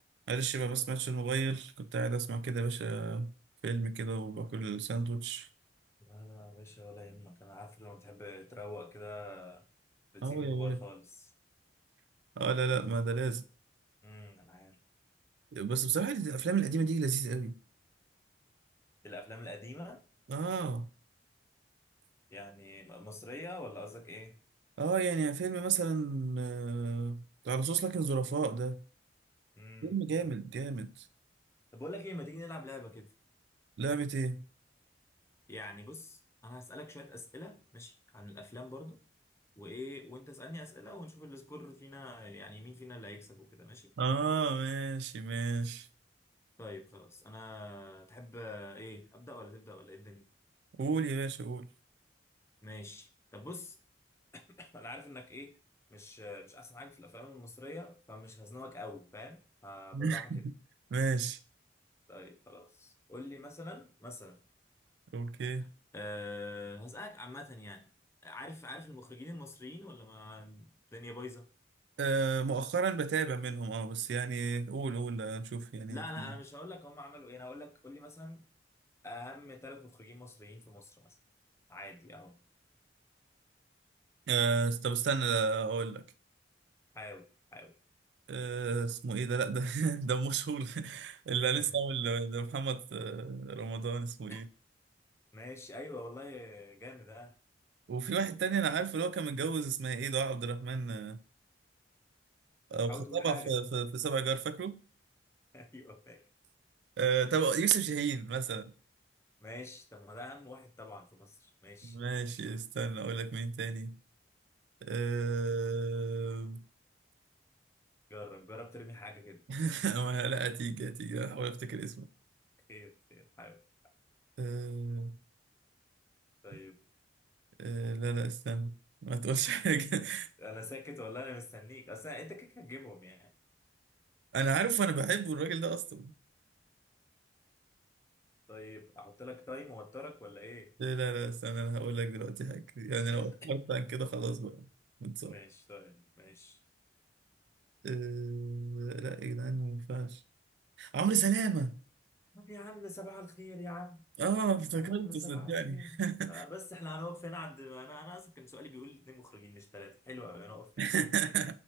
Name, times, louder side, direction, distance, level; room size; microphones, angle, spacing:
voice 1, 0.3-3.3 3.6-5.5 10.2-10.8 12.4-13.4 15.5-17.6 20.3-20.9 24.8-28.8 29.8-31.1 33.8-34.4 44.0-45.9 50.8-51.7 59.9-60.4 60.9-61.4 65.1-65.7 72.0-76.3 84.3-86.0 88.3-94.5 97.9-101.2 102.7-104.8 107.0-108.6 111.8-114.0 114.8-116.6 119.5-122.1 124.4-125.2 127.6-128.7 129.0-130.3 134.3-136.1 140.8-144.7 145.0-145.4 147.8-150.2 150.8-151.8 154.2-156.4 160.8-161.5, right 5 dB, 70° right, 0.3 m, -33 dB
voice 2, 6.1-9.6 10.1-11.3 14.0-14.8 19.0-20.0 22.3-24.3 29.6-30.3 31.7-33.1 35.5-39.0 39.6-43.9 46.6-50.2 52.6-53.7 54.3-55.6 55.9-60.4 62.1-64.4 65.5-65.7 65.9-67.9 68.2-71.5 75.9-78.4 79.0-81.2 81.7-82.4 86.9-87.7 91.5-91.7 92.0-92.2 94.3-94.4 95.3-97.3 102.7-103.5 105.5-106.2 109.4-112.0 118.1-119.4 122.7-123.6 126.4-126.8 130.4-133.3 138.5-140.7 143.1-143.3 145.2-146.6 152.3-154.0 154.7-156.0 156.3-160.7, left 2 dB, 15° left, 0.5 m, -46 dB
5.6 x 3.2 x 2.9 m
head